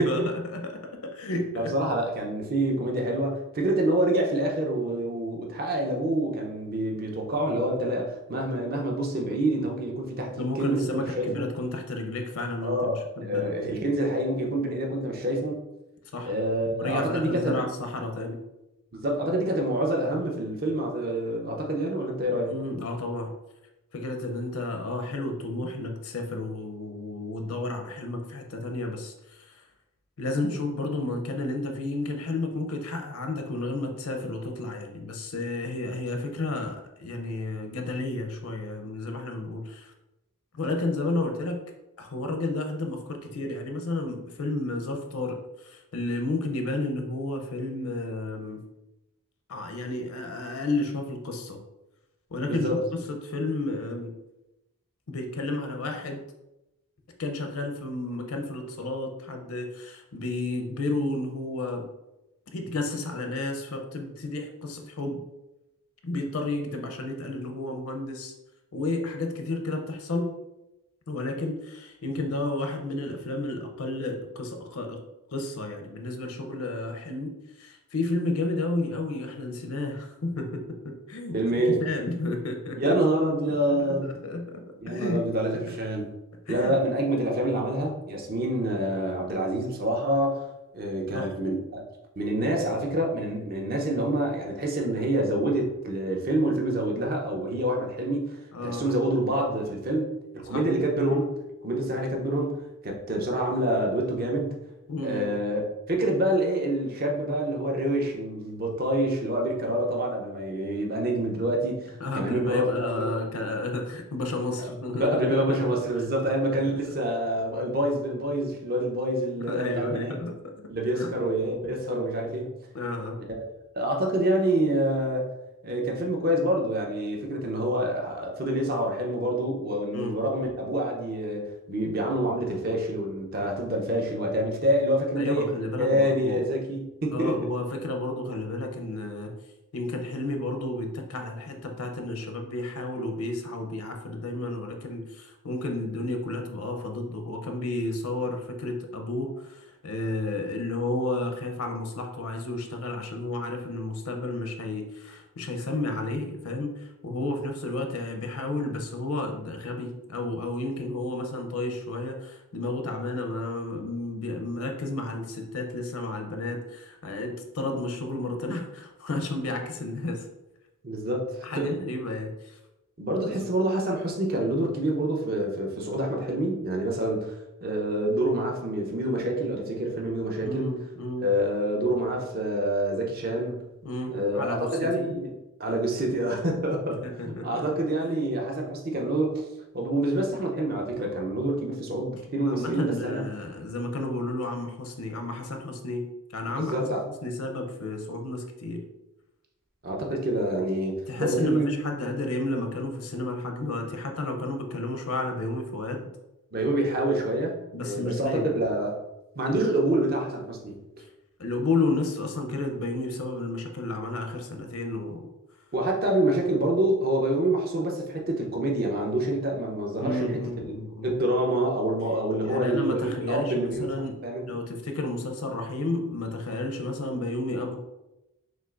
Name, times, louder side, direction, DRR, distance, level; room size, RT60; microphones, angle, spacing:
voice 1, 0.0-1.9 10.2-13.6 16.1-16.3 16.8-18.4 22.5-23.3 23.9-29.5 30.2-39.9 40.5-41.6 42.0-45.4 45.6-48.6 49.5-51.6 52.3-52.7 53.1-54.1 55.1-56.3 57.2-61.9 62.5-65.2 66.0-68.3 68.7-70.4 71.1-75.0 75.3-80.8 81.1-81.4 81.7-83.0 83.7-85.8 86.5-86.8 91.1-91.5 98.5-98.9 100.5-101.2 104.9-105.4 112.0-115.7 119.5-120.7 121.0-121.2 122.7-123.2 129.9-130.1 135.2-136.5 137.1-139.3 139.7-170.2 171.4-172.6 173.3-173.4 180.4-181.3 183.8-184.7 185.0-185.1 187.2-187.6 192.5-196.0 196.3-196.9 197.2-198.8 201.1-206.1 207.7-208.5 209.4-209.6 211.4-215.3 220.0-221.2 222.5-224.2 224.5-227.8, left 2 dB, 85° left, 4 dB, 0.6 m, -32 dB
voice 2, 1.6-11.5 12.6-15.6 16.2-17.7 18.9-22.6 52.5-52.8 81.3-81.8 82.8-84.1 84.8-86.1 86.5-90.4 90.7-91.8 92.2-101.3 101.6-104.5 105.0-113.1 114.6-114.7 115.0-120.2 120.7-122.5 123.3-123.5 123.8-125.3 125.6-135.5 135.8-137.4 170.8-171.7 173.0-177.3 177.6-180.7 181.2-183.6 184.1-185.3 185.6-189.4 189.7-193.2 196.6-197.0 199.8-201.7 206.5-207.6 207.8-208.9 209.4-210.8 215.7-220.4 221.0-223.9 224.2-224.6, right 1 dB, 45° right, 1 dB, 0.7 m, -27 dB
6.2 x 2.5 x 2.5 m, 0.93 s
head